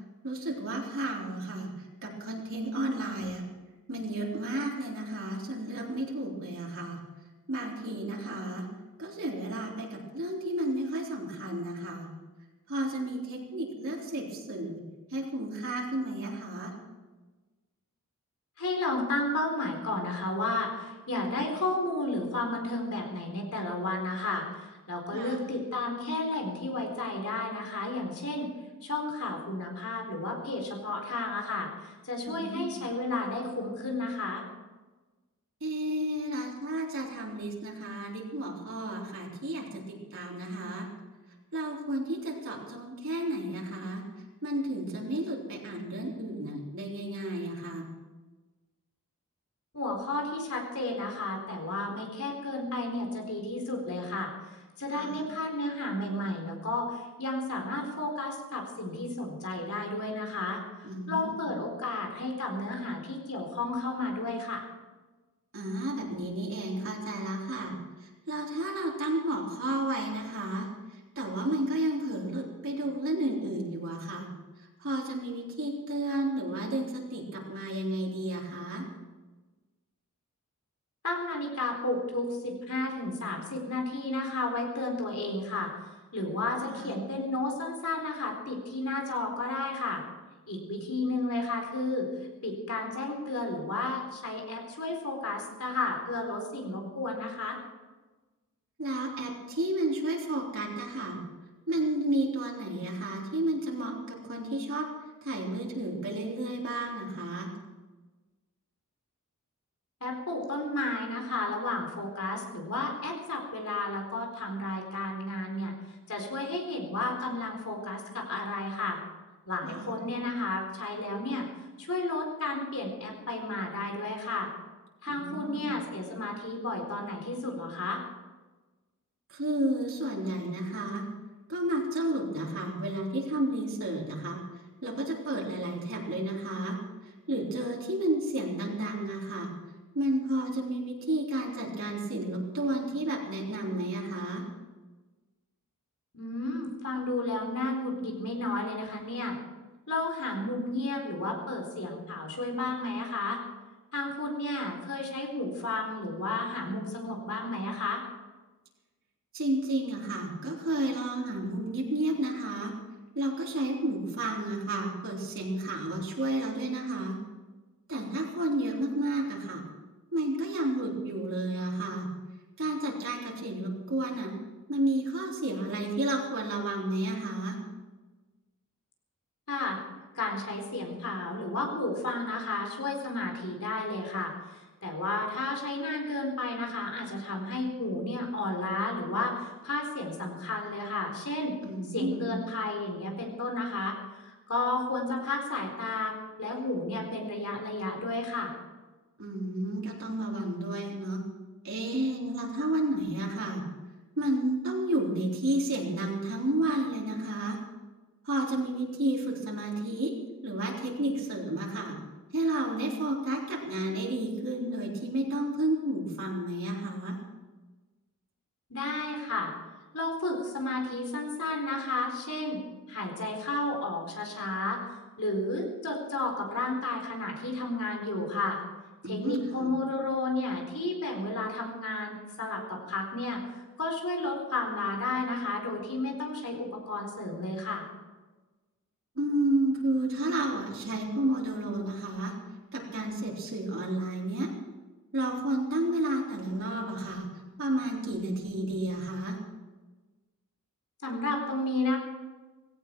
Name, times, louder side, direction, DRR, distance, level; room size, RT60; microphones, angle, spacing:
voice 1, 0.2-1.7 2.0-3.4 3.9-7.0 7.5-8.7 9.0-12.1 12.7-14.8 15.1-16.7 25.1-25.5 32.3-32.8 35.6-40.9 41.5-44.0 44.4-47.9 54.9-55.3 60.8-61.5 65.5-67.7 68.3-70.7 71.2-74.3 74.8-78.8 86.6-87.0 98.8-101.2 101.7-104.9 105.2-107.5 119.6-120.0 125.1-125.7 129.3-131.1 131.5-134.4 134.8-136.8 137.3-139.5 139.9-144.5 159.3-162.7 163.2-167.2 167.9-169.6 170.1-172.1 172.6-174.4 174.7-177.6 191.6-192.4 199.2-201.2 201.6-203.6 204.2-207.6 208.3-210.1 210.4-212.0 212.3-217.2 229.0-229.7 239.2-242.3 242.7-244.5 245.1-247.3 247.6-249.4, right 1 dB, 65° right, -2 dB, 3.8 m, -32 dB
voice 2, 18.6-28.5 28.8-34.4 49.7-54.3 54.8-60.6 61.1-64.7 81.0-85.7 86.1-90.0 90.5-92.1 92.4-97.6 110.0-115.7 116.1-119.0 119.5-121.5 121.8-124.5 125.0-128.0 146.1-149.4 149.9-153.4 153.9-158.0 179.5-179.8 180.1-191.5 191.9-193.9 194.2-196.1 196.4-198.6 218.7-219.5 219.9-222.6 222.9-224.8 225.2-228.6 229.0-237.9 251.0-252.0, left 2 dB, 75° left, 2 dB, 4.2 m, -32 dB
18.0 x 16.5 x 4.7 m, 1.2 s
head